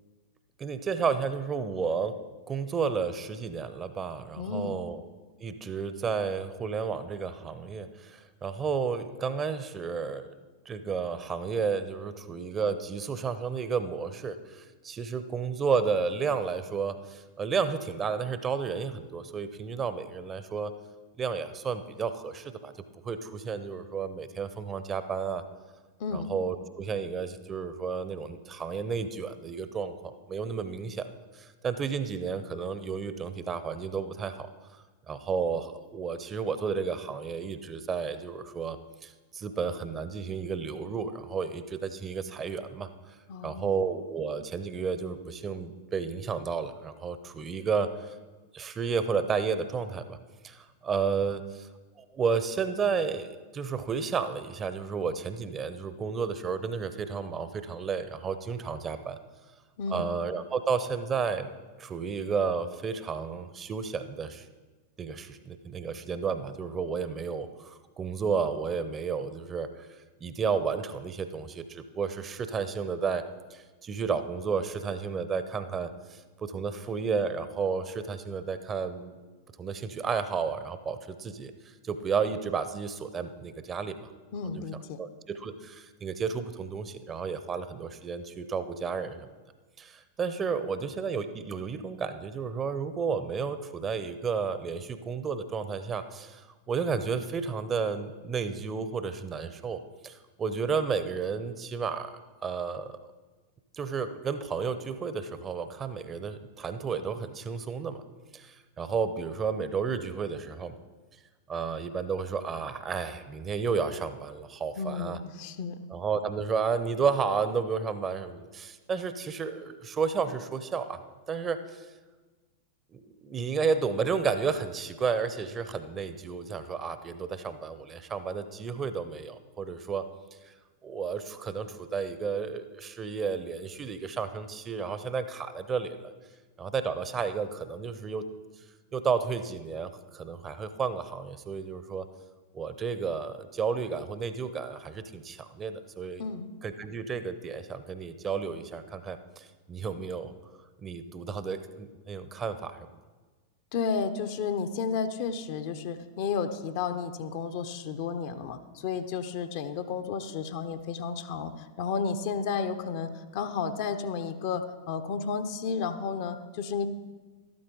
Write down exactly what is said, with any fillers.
给你介绍一下，就是说我工作了十几年了吧，然哦。后一直在互联网这个行业。然后刚开始这个行业就是处于一个急速上升的一个模式，其实工作的量来说，呃，量是挺大的，但是招的人也很多，所以平均到每个人来说，量也算比较合适的吧，就不会出现就是说每天疯狂加班啊，然嗯。后出现一个就是说那种行业内卷的一个状况，没有那么明显。但最近几年可能由于整体大环境都不太好，然后我其实我做的这个行业一直在就是说资本很难进行一个流入，然后也一直在进行一个裁员嘛。然哦。后我前几个月就是不幸被影响到了，然后处于一个失业或者待业的状态吧。呃，我现在就是回想了一下，就是我前几年就是工作的时候真的是非常忙、非常累，然后经常加班。嗯。呃，然后到现在处于一个非常休闲的时那个时那那个时间段吧，就是说我也没有工作，我也没有就是一定要完成的一些东西，只不过是试探性地在继续找工作，试探性地再看看不同的副业，然后试探性地再看不同的兴趣爱好啊，然后保持自己就不要一直把自己锁在那个家里嘛。然后嗯，就想说理解。接触那个接触不同东西，然后也花了很多时间去照顾家人什么的。但是我就现在有有有一种感觉，就是说如果我没有处在一个连续工作的状态下，我就感觉非常地内疚或者是难受。我觉得每个人起码呃，就是跟朋友聚会的时候，我看每个人的谈吐也都很轻松的嘛。然后比如说每周日聚会的时候，呃，一般都会说：“啊，唉，明天又要上班了，好烦啊。”嗯，是。然后他们都说：“啊，你多好啊，你都不用上班什么的。”但是其实说笑是说笑啊，但是你应该也懂吧，这种感觉很奇怪，而且是很内疚。就想说：“啊，别人都在上班，我连上班的机会都没有。”或者说我处可能处在一个事业连续的一个上升期，然后现在卡在这里了，然后再找到下一个可能就是又又倒退几年，可能还会换个行业。所以就是说我这个焦虑感或内疚感还是挺强烈的，所以嗯。根根据这个点想跟你交流一下，看看你有没有你独到的那种看法什么的。对，就是你现在确实就是你也有提到你已经工作十多年了嘛，所以就是整一个工作时长也非常长。然后你现在有可能刚好在这么一个，呃，空窗期，然后呢，就是你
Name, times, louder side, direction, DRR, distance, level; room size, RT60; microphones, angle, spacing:
voice 1, 0.6-2.2 2.5-5.0 5.4-10.3 10.7-20.7 21.2-22.7 23.0-25.4 26.1-31.1 31.3-38.8 39.0-43.2 43.4-48.1 48.5-50.2 50.4-51.7 52.0-59.2 59.9-61.5 61.8-64.5 65.0-69.9 70.2-73.2 73.5-79.2 79.6-81.5 81.8-84.1 84.4-84.6 85.0-89.3 89.8-102.1 102.4-103.1 103.7-108.0 108.3-110.8 111.5-115.2 115.9-121.0 121.3-121.9 122.9-130.1 130.5-130.6 130.8-136.1 136.6-138.3 138.9-142.1 142.5-146.2 146.6-150.3 150.8-152.8, right 5 dB, 25° right, 11 dB, 0.7 m, -32 dB
voice 2, 4.4-4.8 26.0-26.3 43.3-43.8 59.8-60.1 84.3-85.0 114.8-115.8 146.2-146.5 153.7-166.9, left 5 dB, 50° left, 10 dB, 0.7 m, -32 dB
12.5 x 12.5 x 3.9 m, 1.3 s
figure-of-eight pair, 90°, 0 cm